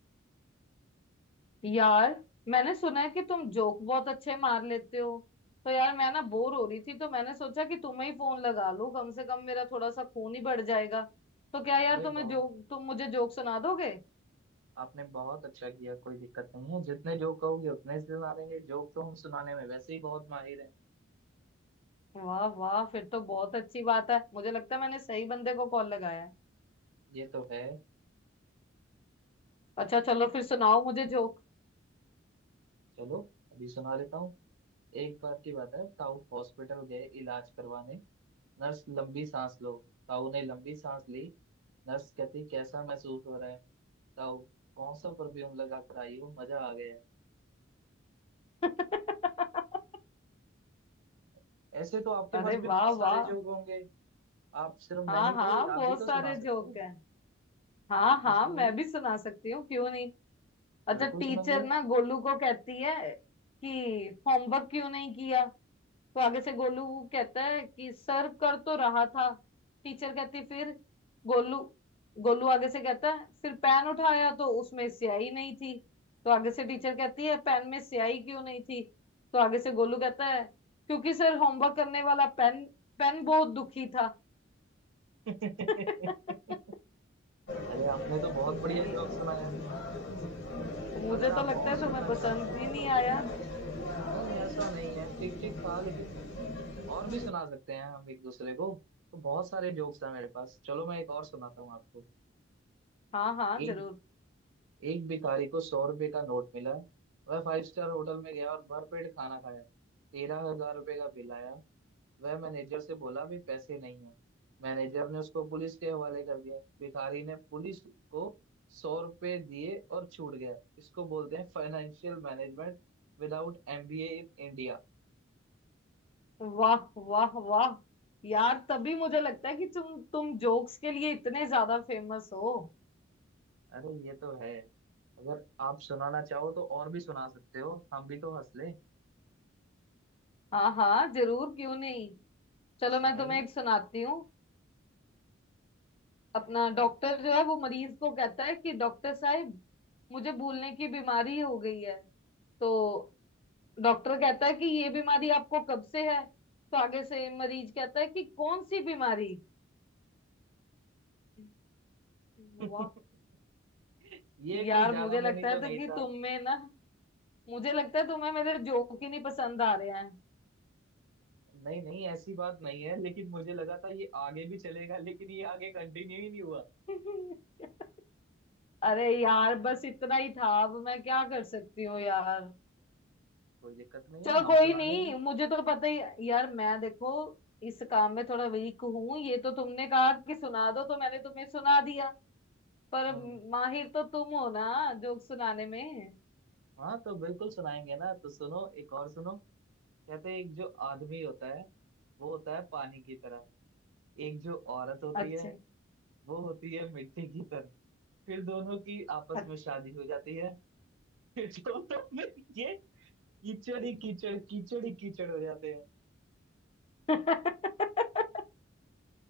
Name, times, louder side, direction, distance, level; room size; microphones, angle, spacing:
voice 1, 1.6-2.2 2.5-5.2 5.6-11.1 11.5-14.0 22.1-26.3 29.8-31.3 48.6-49.6 52.3-53.3 55.1-57.0 57.9-60.1 60.9-63.1 63.6-65.5 66.1-69.4 69.8-70.8 71.2-71.7 72.2-75.8 76.2-78.9 79.3-80.5 80.9-82.7 83.0-84.1 85.7-85.8 88.8-88.9 91.0-93.3 103.1-103.9 126.4-127.8 128.2-132.7 140.5-142.2 142.8-144.2 146.3-149.6 150.1-152.0 152.6-153.1 153.8-156.3 156.7-159.4 161.4-161.5 162.4-162.9 164.5-166.7 167.5-170.1 176.9-177.4 178.8-182.5 184.2-187.3 187.6-192.1 192.9-196.1 205.1-205.6 217.1-218.4, left 3 dB, 30° left, 0.4 m, -30 dB
voice 2, 11.9-12.4 14.8-20.7 27.1-27.8 33.0-34.3 34.9-38.0 38.6-39.8 40.1-41.3 41.9-43.6 44.2-44.4 44.8-47.0 51.7-53.9 54.5-56.8 58.5-58.8 60.9-61.7 85.3-86.6 87.7-89.5 91.1-92.9 94.1-96.2 96.9-98.8 99.1-102.0 103.6-103.8 104.8-106.9 107.3-109.6 110.1-111.6 112.2-114.1 114.6-117.8 118.1-118.3 118.7-122.8 123.2-124.8 133.7-134.7 135.2-138.8 143.1-143.4 162.6-162.9 164.0-166.0 171.5-176.6 183.6-185.1 193.1-193.4 196.8-199.4 200.1-201.7 202.2-203.4 204.2-205.5 206.3-207.7 208.3-210.6 211.4-212.8 213.4-215.8, right 5 dB, 75° right, 0.4 m, -38 dB
sound 1, 87.5-97.3, left 2 dB, 65° left, 0.9 m, -38 dB
3.1 x 2.0 x 2.3 m
head